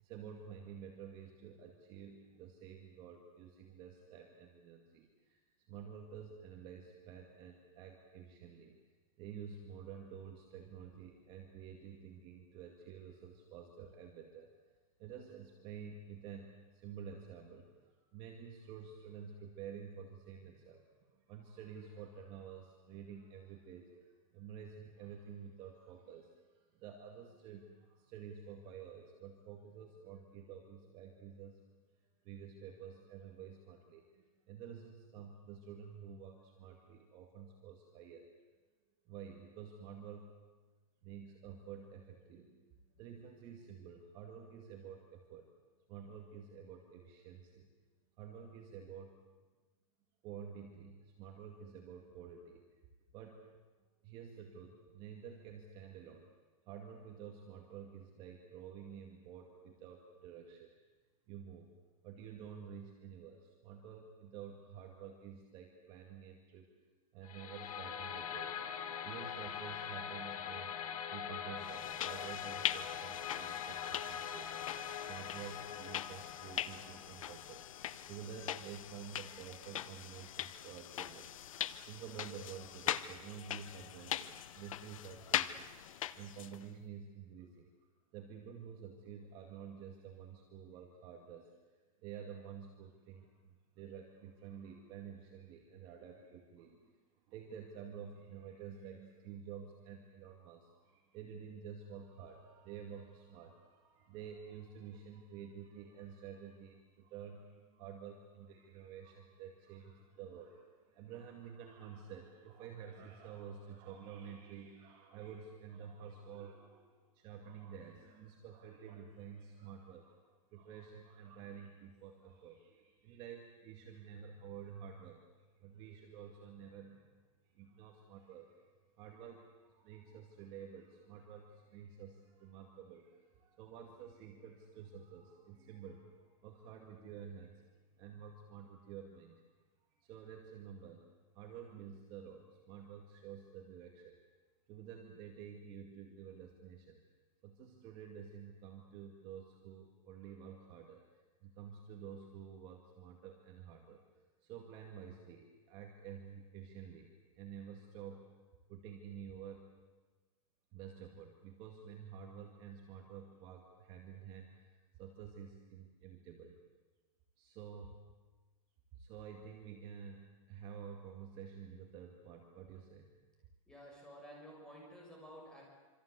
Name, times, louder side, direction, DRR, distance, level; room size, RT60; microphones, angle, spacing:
voice 1, 0.0-8.8 9.2-14.5 15.0-31.6 32.2-38.3 39.1-40.2 41.0-42.7 43.0-45.5 45.9-47.7 48.2-49.2 50.2-52.6 53.1-53.5 54.0-56.3 56.7-60.7 61.3-61.7 62.0-66.7 67.1-68.6 69.0-70.8 71.1-74.5 75.1-85.7 86.1-87.7 88.1-97.0 97.3-127.1 127.4-128.7 129.0-137.6 138.0-139.4 140.0-141.0 141.3-144.2 144.7-147.0 147.4-154.0 154.4-158.3 158.7-159.7 160.7-166.6 167.4-168.0 168.9-173.1, right 7 dB, 25° right, 1 dB, 2.3 m, -50 dB
sound 1, 67.2-78.3, left 8 dB, 85° left, 3.1 m, -43 dB
sound 2, 71.7-86.6, left 11 dB, 65° left, 1.2 m, -42 dB
voice 2, 173.7-175.7, equal, 5° left, -2 dB, 6.5 m, -53 dB
26.5 x 25.5 x 8.3 m, 1.3 s
supercardioid pair, 175°, 19 cm